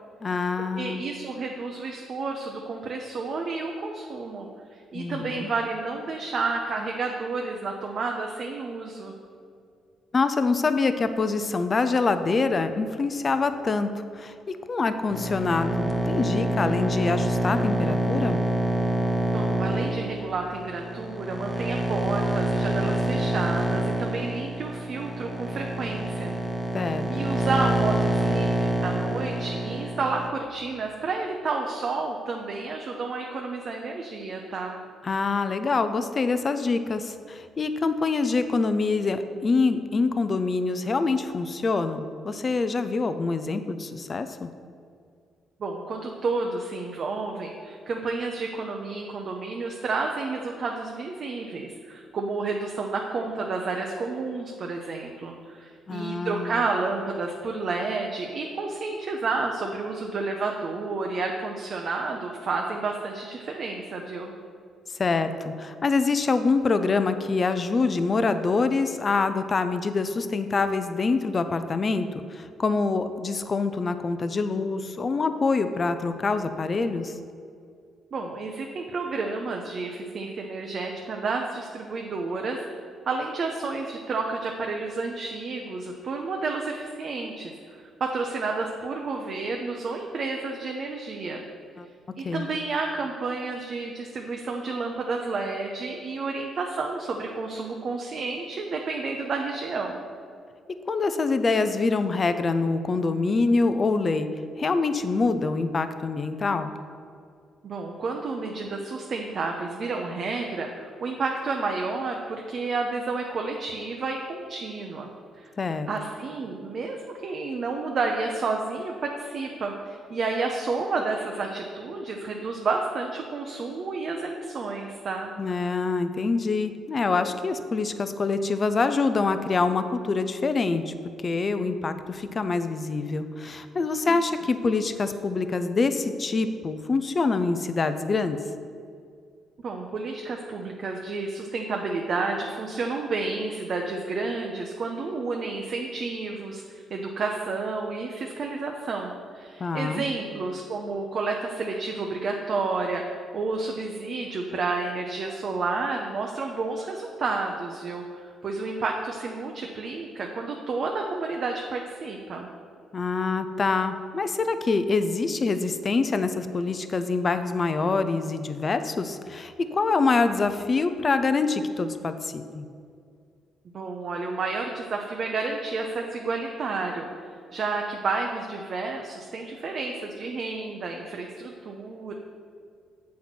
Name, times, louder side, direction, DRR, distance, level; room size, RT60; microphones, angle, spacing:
voice 1, 0.2-1.0 4.9-5.5 10.1-18.4 26.7-27.0 35.0-44.5 55.9-56.6 65.0-77.2 91.8-91.9 92.2-92.5 100.9-104.3 104.6-106.7 115.6-115.9 125.4-130.9 131.2-138.4 149.6-150.0 162.9-172.7, left 4 dB, 35° left, 10 dB, 0.4 m, -25 dB
voice 2, 0.8-9.1 19.3-26.3 27.1-34.8 45.6-64.3 78.1-82.8 83.1-87.5 88.0-91.4 92.2-100.0 107.6-115.1 115.4-115.5 115.9-125.3 134.1-134.2 139.6-153.0 153.3-162.5 173.7-182.1, right 3 dB, 55° right, 1 dB, 0.6 m, -30 dB
sound 1, 15.1-30.3, right 1 dB, 5° right, 0.9 m, -26 dB
7.5 x 4.2 x 6.0 m, 2.3 s
cardioid pair, 90°, 0 cm